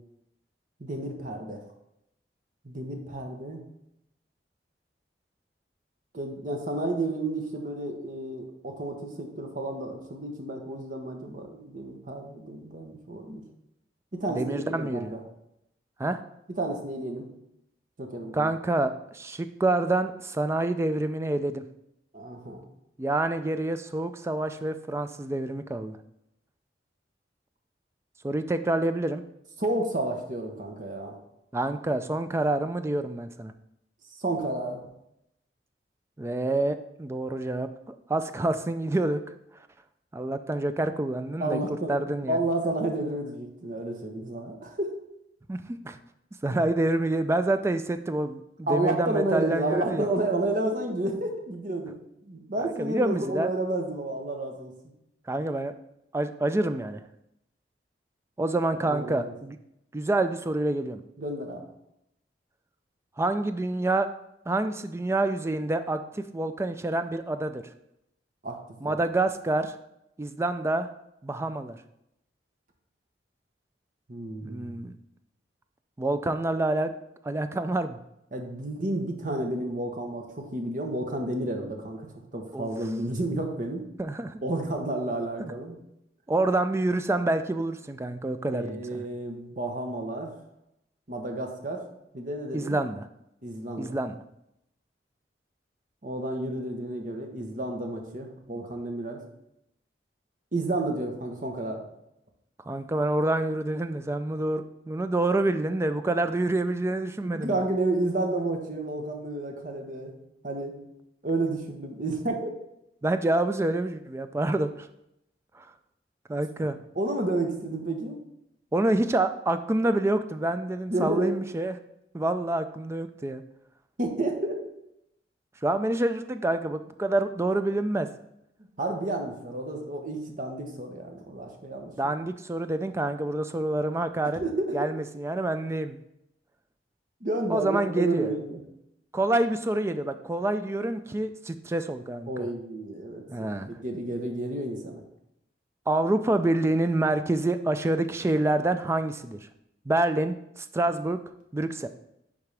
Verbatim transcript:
demir perde. Demir perde. Yani sanayi devriminde işte böyle e, otomotiv sektörü falan da açıldığı için belki o yüzden mi acaba demir perde, demir perde bir şey olabilir. Bir tanesini Demirden mi yürüyor? He? Bir tanesini eleyelim. Çok Kanka şıklardan sanayi devrimini eledim. Aha. Yani geriye Soğuk Savaş ve Fransız devrimi kaldı. Soruyu tekrarlayabilirim. Soğuk Savaş diyorum kanka ya. Kanka son kararım mı diyorum ben sana. Son karar. Ve doğru cevap. Az kalsın gidiyorduk. Allah'tan Joker kullandın da kurtardın ya. Allah sanayi devrimi diyecektim öyle söyleyeyim sana. Sanayi devrimi. Ben zaten hissettim o demirden metalden görünce. Onu elemezsen gidiyordum. Ben kanka biliyor musun sen? Allah razı olsun. Kanka ben acırım yani. O zaman kanka güzel bir soruyla geliyorum. Gönder abi. Hangi dünya hangisi dünya yüzeyinde aktif volkan içeren bir adadır? Aktif. Madagaskar, İzlanda, Bahamalar. Hmm. Hmm. Volkanlarla alak alakan var mı? Yani bildiğim bir tane benim volkan var. Çok iyi biliyorum. Volkan Demirel o da kanka. Çok da fazla bilgim yok benim. Volkanlarla alakalı. Oradan bir yürüsen belki bulursun kanka. O kadar diyeyim sana. Ee, Bahamalar, Madagaskar, bir de ne İzlanda. İzlanda. İzlanda. Oradan yürü dediğine göre İzlanda maçı. Volkan Demirel. İzlanda diyorum kanka son kadar. Kanka ben oradan yürü dedim de sen bunu doğru, bunu doğru bildin de bu kadar da yürüyebileceğini düşünmedim. Kanka ne İzlanda maçı, Volkan Demirel kalede. Hani öyle düşündüm. Ben cevabı söylemişim ya pardon. Kanka. Onu mu demek istedin peki? Onu hiç aklımda bile yoktu. Ben dedim sallayayım bir şeye. Vallahi aklımda yoktu ya. Şu an beni şaşırttın kanka. Bak bu kadar doğru bilinmez. Harbi yanlış var. O da o ilk dandik soru yani. O başka yanlış. Dandik soru dedin kanka. Burada sorularıma hakaret gelmesin yani ben neyim? Gönder, o zaman geliyor. Kolay bir soru geliyor. Bak kolay diyorum ki stres ol kanka. Oy, evet. Geri geri geliyor insana. Avrupa Birliği'nin merkezi aşağıdaki şehirlerden hangisidir? Berlin, Strasbourg, Brüksel.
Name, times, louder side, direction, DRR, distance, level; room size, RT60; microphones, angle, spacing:
voice 1, 0.8-1.6 2.6-3.6 6.1-13.4 14.1-15.2 16.6-17.3 18.0-18.5 22.1-22.6 29.6-31.1 34.2-34.8 41.4-41.9 42.3-44.9 48.7-51.9 52.3-54.7 58.9-59.3 61.2-61.6 68.4-69.0 74.1-74.8 78.3-83.8 84.4-85.8 88.5-90.3 91.1-91.8 92.1-92.8 93.4-94.0 96.0-99.2 100.5-101.8 107.2-110.1 110.4-110.8 111.2-112.5 116.6-118.2 120.9-121.3 124.0-124.6 128.8-132.1 134.4-134.9 137.2-138.6 142.3-145.0, right 2 dB, 45° right, 3 dB, 1.0 m, -31 dB
voice 2, 14.3-15.1 16.0-16.2 18.3-21.7 23.0-26.0 28.2-29.2 31.5-33.5 36.2-39.2 40.1-41.6 41.9-42.4 45.5-46.0 46.4-50.1 52.6-53.5 55.3-55.7 56.1-57.0 58.4-59.6 59.9-61.0 63.2-64.1 64.5-67.6 68.8-69.7 70.2-70.9 71.2-71.8 74.4-74.9 76.0-76.9 77.2-78.0 82.5-82.7 84.0-84.4 85.4-85.5 86.3-89.0 92.5-93.1 93.8-94.2 102.7-107.6 113.0-114.9 115.6-115.7 116.3-116.8 118.7-121.8 122.1-123.4 125.6-128.1 132.0-134.4 134.7-136.0 137.5-138.3 139.1-142.5 143.3-143.7 145.9-149.4 149.9-151.2 151.5-151.9, right 2 dB, 15° right, 9 dB, 0.3 m, -27 dB
10.5 x 3.5 x 3.4 m, 0.82 s
head